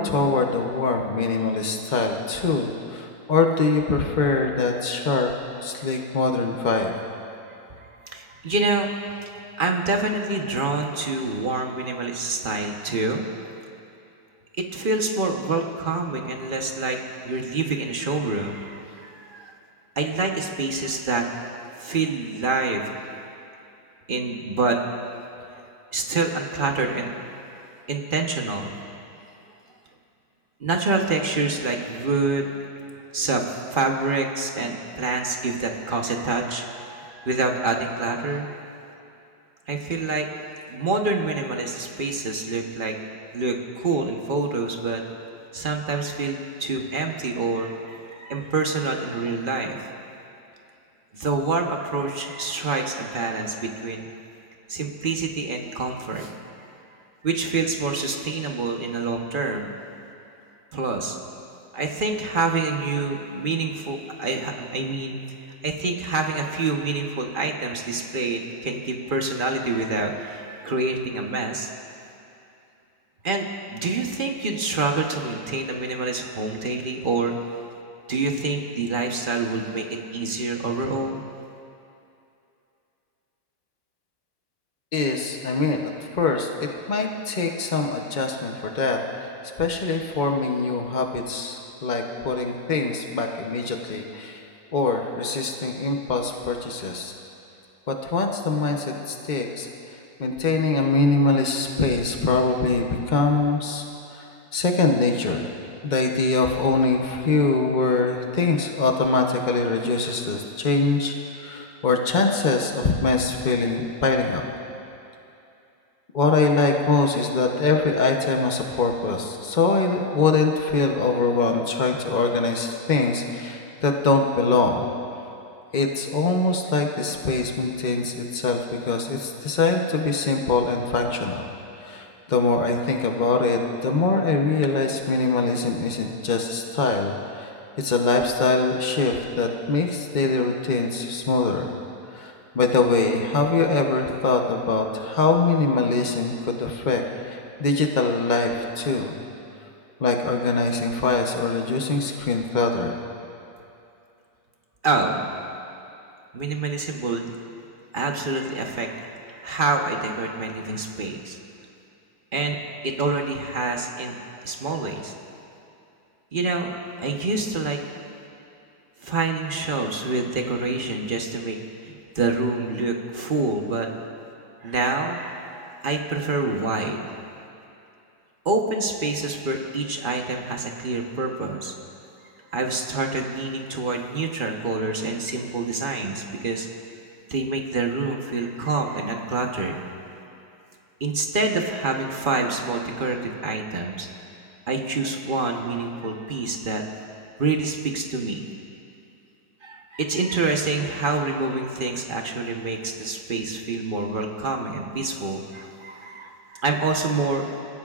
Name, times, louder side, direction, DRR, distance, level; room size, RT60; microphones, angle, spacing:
voice 1, 0.0-5.3 5.6-6.9 84.9-86.5 86.9-89.3 89.6-94.4 94.7-97.1 97.9-99.7 100.2-103.8 104.1-105.5 105.8-114.4 116.1-124.8 125.7-131.5 131.8-137.5 137.8-141.7 142.1-149.2 150.0-152.9, left 3 dB, 65° left, 2 dB, 0.4 m, -23 dB
voice 2, 7.8-9.2 9.6-13.3 14.7-19.5 20.0-21.3 21.8-22.9 24.1-24.8 25.9-27.1 27.9-28.8 30.6-32.5 33.1-38.5 39.7-40.3 40.7-42.9 43.3-45.0 45.5-49.9 51.1-54.1 54.7-56.3 57.2-59.7 60.7-61.2 61.7-65.1 65.6-71.7 73.2-77.3 78.1-81.2 154.8-155.3 156.3-157.3 157.9-161.4 162.3-162.6 162.8-164.2 164.4-165.1 166.3-166.7 167.0-167.8 169.0-171.6 171.8-173.9 174.6-177.1 178.4-181.7 182.5-186.7 187.3-189.9 191.0-194.1 194.7-196.8 197.4-198.4 199.6-207.5, right 3 dB, 35° right, 2 dB, 0.9 m, -26 dB
29.0 x 16.0 x 2.4 m, 2.7 s
omnidirectional pair, 2.1 m